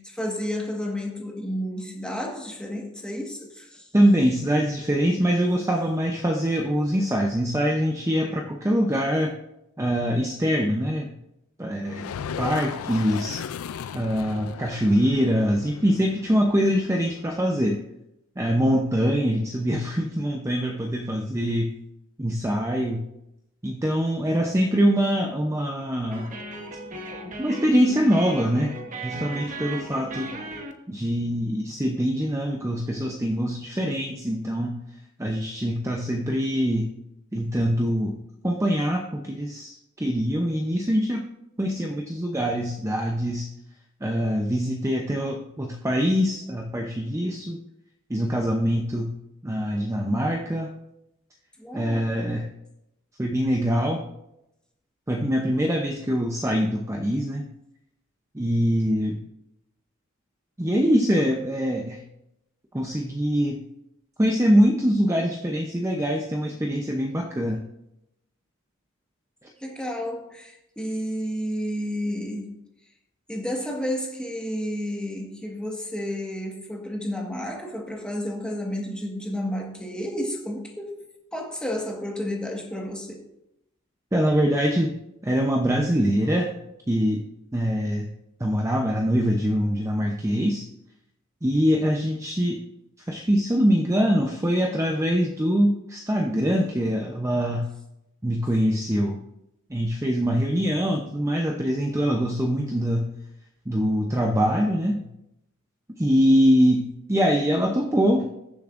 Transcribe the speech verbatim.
Tu fazia casamento em cidades diferentes, é isso? Também, cidades diferentes, mas eu gostava mais de fazer os ensaios. Ensaios a gente ia para qualquer lugar ah, externo, né? Eh, parques, ah, cachoeiras, enfim, sempre tinha uma coisa diferente para fazer. Eh, montanha, a gente subia muito montanha para poder fazer ensaio. Então era sempre uma, uma, uma experiência nova, né? Justamente pelo fato de ser bem dinâmico, as pessoas têm gostos diferentes, então a gente tinha que estar sempre tentando acompanhar o que eles queriam, e nisso a gente já conhecia muitos lugares, cidades, ah, visitei até o- outro país a partir disso, fiz um casamento na Dinamarca, Uau! foi bem legal, foi a minha primeira vez que eu saí do país, né? E E é isso, é, é conseguir conhecer muitos lugares diferentes e legais, ter uma experiência bem bacana. Legal. E, e dessa vez que, que você foi para Dinamarca, foi para fazer um casamento de dinamarquês? Como que aconteceu essa oportunidade para você? Então, na verdade, era uma brasileira que é, namorava, era noiva de um dinamarquês, e a gente, acho que se eu não me engano, foi através do Instagram que ela me conheceu. A gente fez uma reunião, tudo mais, apresentou, ela gostou muito do, do trabalho, né? E, e aí ela topou.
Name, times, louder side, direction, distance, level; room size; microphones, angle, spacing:
voice 1, 0.0-3.9 51.6-52.1 69.6-72.6 73.3-81.0 81.3-83.3, equal, 5° left, 1.5 m, -31 dB
voice 2, 3.9-9.3 9.8-11.1 11.6-13.4 13.9-17.8 18.4-21.7 22.2-23.0 23.6-26.4 27.4-30.4 30.9-34.8 35.2-36.9 37.3-38.2 38.4-41.2 41.6-43.5 44.0-47.6 48.1-49.1 49.4-50.7 51.7-52.5 53.2-54.0 55.1-57.5 58.3-59.2 60.6-62.0 62.7-63.6 64.2-67.6 84.1-84.9 85.2-86.6 86.9-87.2 87.5-88.1 88.4-90.7 91.4-92.6 93.1-97.7 98.2-99.2 99.7-103.1 103.7-105.1 106.0-108.2, equal, 15° right, 0.7 m, -23 dB
sound 1, 11.8-17.5, left 7 dB, 85° left, 0.4 m, -37 dB
sound 2, 26.1-30.7, right 1 dB, 35° right, 1.1 m, -36 dB
21.0 x 7.0 x 2.6 m
head